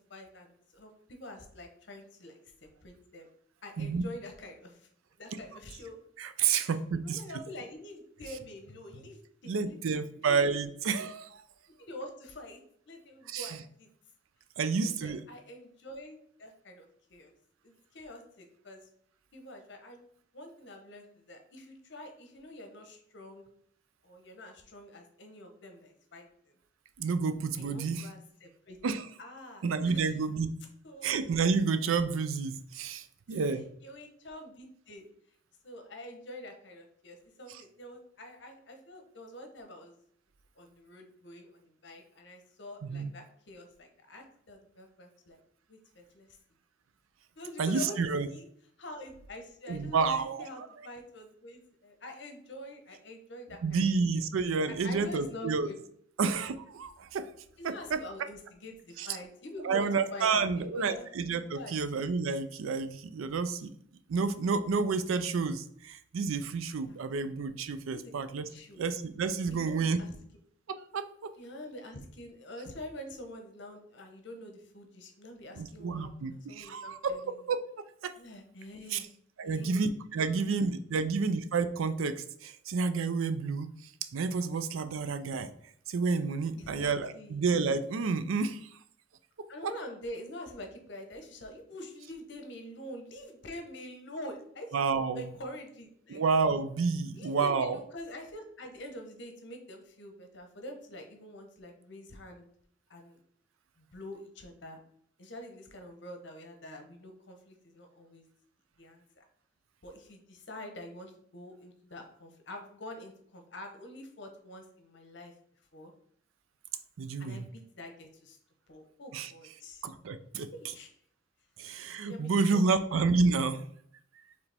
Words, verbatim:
fight and so people are like trying to like separate them. I enjoy that kind of that kind of show. What's wrong with Because these then I'll be people? like, you need to tell me alone. You need to take, Let let them them fight. if they want to fight, let them go at it. I used So to. I enjoy that kind of chaos. It's chaotic because people are trying. And one thing I've learned is that if you try, if you know you're not strong or you're not as strong as any of them that is fighting, No go put and you want body. to go and separate them, ah, Now you then go beat. Now you go chop bruises. Yeah. you will chop beating. So I enjoy that kind of chaos. It's something there was I, I I feel there was one time I was on the road going on a bike and I saw like that chaos like that. I had to tell the girl friend to like wait first, let's see. Not Are because you I want to serious? see how it I, s- I just wanted to see Wow. how the fight was going to end. I enjoy I enjoy that kind of B. chaos. So you're an And I know agent it's of not good. chaos. It's not as if I will instigate the fight. You people I want to fight with understand. me. Oh When I yeah. say agent Go of chaos, I ahead. mean like like you're just no no no wasted shows. This is a free show. I beg bro, chill This is first. a Park. Let's free show. let's let's see who's You gonna can't be win. asking you can't be asking uh, especially when someone is now uh, you don't know the full gist, you can't be asking what What happened and happened? someone is now telling you. You're like, eh, They're eh. giving they're giving they're giving the fight context. See that guy who wear blue. Now you supposed to slap that other guy. Say where him money and you're like Exactly. they're like mm mm. And when I'm there, it's not as if I keep quiet. I used to shout, you people should leave them alone. Leave them alone. I used to Wow. encourage it. Like, Wow. B. leave them alone. Wow. Because I feel at the end of the day, to make them feel better, for them to like even want to like raise hand and blow each other, especially in this kind of world that we are, that we know conflict is not always the, the answer. But if you decide that you want to go into that conflict, I've gone into conflict. I've only fought once in my life before, Did you and I win? beat that girl to stupor. Oh God. God I beg. Hey, Yemi, Boju please. ma pa mí now.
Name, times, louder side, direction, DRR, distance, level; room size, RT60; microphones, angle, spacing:
voice 1, 0.0-3.3 3.6-4.9 5.2-6.0 6.6-6.8 7.0-10.6 11.8-12.6 12.9-13.9 14.7-17.3 17.6-18.9 19.3-20.0 20.3-23.5 24.0-26.5 27.6-28.8 29.2-30.2 30.8-31.1 33.3-35.1 35.6-40.0 40.6-45.4 45.7-46.3 47.3-48.0 48.3-48.5 48.8-54.2 54.7-55.8 57.6-61.1 61.5-61.7 66.9-67.0 67.9-68.1 68.4-68.8 69.5-70.2 71.4-77.5 78.2-79.0 79.4-79.8 80.3-80.6 80.9-81.1 86.6-87.4 89.5-94.8 95.1-96.2 97.1-102.5 102.9-103.2 103.8-104.8 105.2-108.2 108.8-109.3 109.8-115.3 115.7-115.9 117.2-118.4 118.7-119.8 120.5-120.9 122.0-122.8, left 1 dB, 60° left, 4 dB, 0.9 m, -46 dB
voice 2, 6.2-7.2 9.4-11.4 13.3-13.6 14.6-15.2 27.0-28.1 28.8-29.0 29.6-30.5 31.0-33.7 42.8-43.1 47.6-48.3 49.7-50.5 53.6-55.7 56.2-57.3 57.6-58.0 59.0-59.1 59.6-63.7 64.1-68.4 68.8-70.0 70.7-71.3 75.6-77.2 77.5-77.6 78.0-78.2 78.9-79.0 79.4-85.5 85.9-88.7 89.6-89.7 94.7-95.2 96.1-97.8 117.0-117.5 119.1-119.3 119.8-120.5 121.6-123.6, right 4 dB, 85° right, 12 dB, 0.4 m, -30 dB
4.7 x 3.3 x 3.4 m, 0.65 s
head